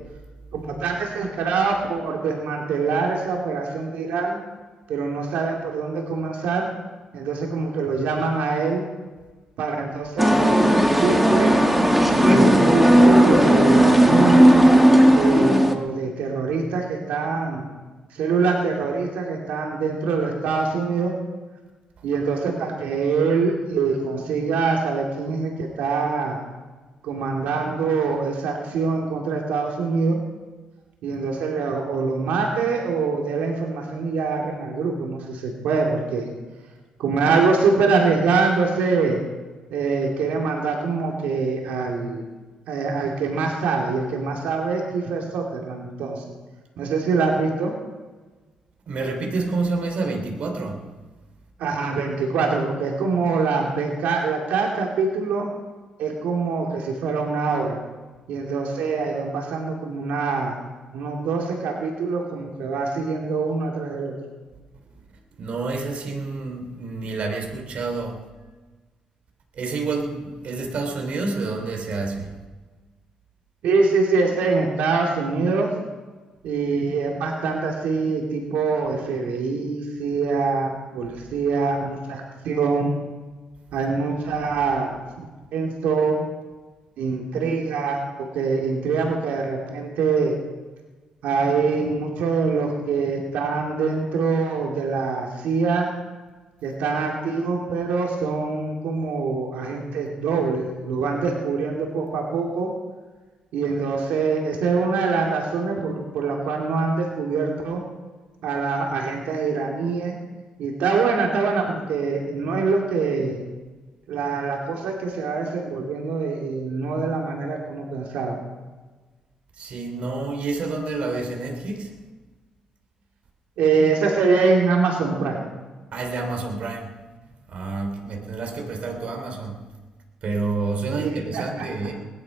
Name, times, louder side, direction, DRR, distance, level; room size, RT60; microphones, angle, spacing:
voice 1, 0.5-4.4 4.9-6.7 7.1-8.8 9.6-11.5 12.1-14.6 15.1-17.7 18.1-21.1 22.0-26.4 27.0-30.2 31.0-36.3 37.0-39.2 39.7-42.2 42.7-46.2 46.8-47.7 51.6-55.5 56.0-57.8 58.3-60.6 60.9-64.3 73.6-75.7 76.4-82.9 83.7-84.9 85.5-86.3 87.0-90.3 91.2-95.9 96.6-102.7 103.5-107.8 108.4-110.2 110.6-113.4 114.1-118.5 123.6-125.4 130.9-131.7, right 4 dB, 90° right, 0 dB, 2.6 m, -24 dB
sound 1, 10.2-15.7, equal, 5° right, 1.7 m, -15 dB
voice 2, 48.9-50.8 65.4-68.2 69.5-72.3 119.6-121.9 125.9-126.9 127.5-129.6 130.2-131.9, right 3 dB, 60° right, 3 dB, 3.0 m, -28 dB
20.0 x 11.5 x 5.3 m, 1.3 s
cardioid pair, 105°, 3 cm